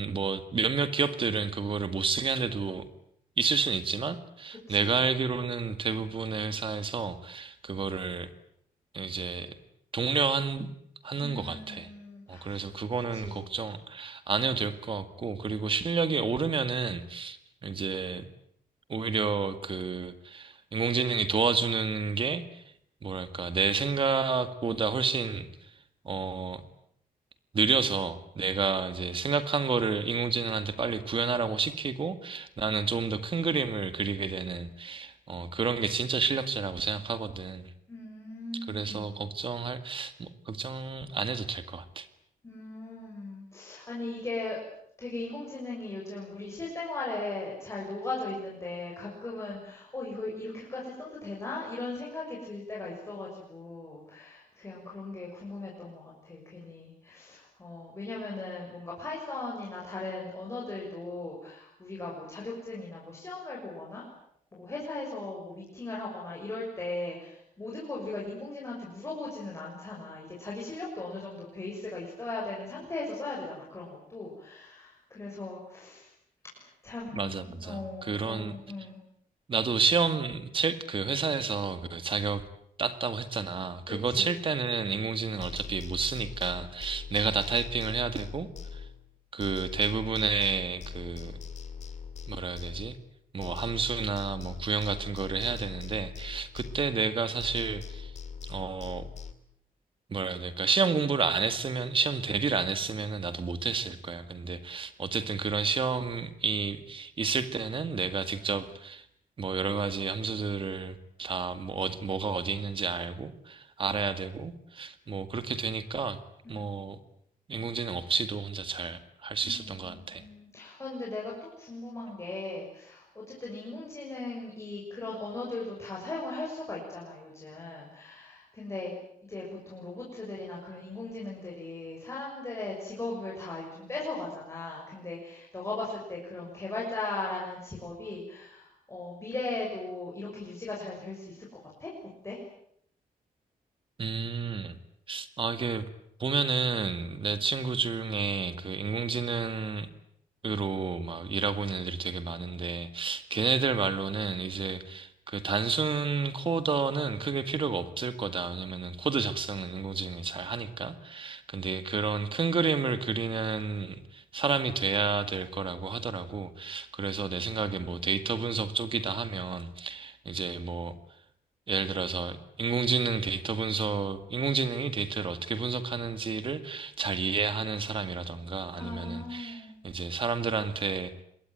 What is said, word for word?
뭐 몇몇 기업들은 그거를 못 쓰게 하는 데도 있을 수는 있지만 내가 그치. 알기로는 대부분의 회사에서 그거를 이제 독려한 하는 것 같아. 음, 어, 그래서 그거는 그치. 걱정 안 해도 될 것 같고 그리고 실력이 오르면은 이제 오히려 그 인공지능이 도와주는 게 뭐랄까 내 생각보다 훨씬 어 느려서 내가 이제 생각한 거를 인공지능한테 빨리 구현하라고 시키고 나는 조금 더 큰 그림을 그리게 되는 어 그런 게 진짜 실력자라고 생각하거든. 그래서 음, 걱정할 뭐, 걱정 안 해도 될 것 같아. 음. 아니, 이게 되게 인공지능이 요즘 우리 실생활에 잘 녹아져 있는데 가끔은 어, 이걸 이렇게까지 써도 되나? 이런 생각이 들 때가 있어가지고 그냥 그런 게 궁금했던 것 같아, 괜히. 어, 왜냐면은 뭔가 파이썬이나 다른 언어들도 우리가 뭐 자격증이나 뭐 시험을 보거나 뭐 회사에서 뭐 미팅을 하거나 이럴 때 모든 걸 우리가 인공지능한테 물어보지는 않잖아. 이게 자기 실력도 어느 정도 베이스가 있어야 되는 상태에서 써야 되잖아. 그런 것도. 그래서 참, 맞아, 맞아. 어, 그런, 그런, 음, 나도 시험 칠, 그 회사에서 그 자격 땄다고 했잖아. 그거 그치. 칠 때는 인공지능 어차피 못 쓰니까 내가 다 타이핑을 해야 되고 그 대부분의 그 뭐라 해야 되지? 뭐 함수나 뭐 구형 같은 거를 해야 되는데 그때 내가 사실 어 뭐라 해야 될까? 시험 공부를 안 했으면 시험 대비를 안 했으면은 나도 못 했을 거야. 근데 어쨌든 그런 시험이 있을 때는 내가 직접 뭐 여러 가지 함수들을 다 뭐, 어, 뭐가 어디 있는지 알고 알아야 되고 뭐 그렇게 되니까 뭐 인공지능 없이도 혼자 잘 할 수 있었던 것 같아. 음. 아, 근데 내가 또 궁금한 게 어쨌든 인공지능이 그런 언어들도 다 사용을 할 수가 있잖아, 요즘. 근데 이제 보통 로봇들이나 그런 인공지능들이 사람들의 직업을 다 요즘 뺏어가잖아. 근데 너가 봤을 때 그런 개발자라는 직업이 어, 미래에도 이렇게 유지가 잘 될 수 있을 것 같아? 어때? 음, 아, 이게 보면은 내 친구 중에 그 인공지능으로 막 일하고 있는 애들이 되게 많은데 걔네들 말로는 이제 그 단순 코더는 크게 필요가 없을 거다. 왜냐면은 코드 작성은 인공지능이 잘 하니까. 근데 그런 큰 그림을 그리는 사람이 돼야 될 거라고 하더라고. 그래서 내 생각에 뭐 데이터 분석 쪽이다 하면 이제 뭐 예를 들어서 인공지능 데이터 분석, 인공지능이 데이터를 어떻게 분석하는지를 잘 이해하는 사람이라던가 아니면은 아, 이제 사람들한테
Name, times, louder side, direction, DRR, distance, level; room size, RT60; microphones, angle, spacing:
voice 1, 0.0-2.9 3.4-8.3 8.9-9.6 9.9-10.7 11.0-11.9 12.3-18.2 18.9-22.6 23.0-25.5 26.0-26.6 27.5-37.7 38.7-42.1 77.1-78.6 79.5-82.5 82.8-88.8 89.3-91.4 92.3-93.0 93.3-98.1 98.5-99.1 100.1-109.1 109.4-116.2 116.5-117.0 117.5-120.2 144.0-144.8 145.1-145.9 146.2-149.9 150.4-171.0 171.7-181.2, right 5 dB, 35° right, 11 dB, 2.1 m, -30 dB
voice 2, 4.7-5.0 11.2-12.6 13.1-13.4 37.9-39.2 42.4-44.6 45.0-64.0 64.6-76.1 76.6-79.0 83.9-84.3 116.4-116.7 119.4-128.9 129.3-141.9 142.2-142.4 178.7-179.7, left 2 dB, 20° left, -4 dB, 6.7 m, -38 dB
sound 1, 85.4-89.1 89.4-93.1 93.4-97.1 97.4-99.3, left 6 dB, 55° left, 2.5 m, -42 dB
26.5 x 22.0 x 9.2 m, 0.70 s
wide cardioid pair, 170°, 15 cm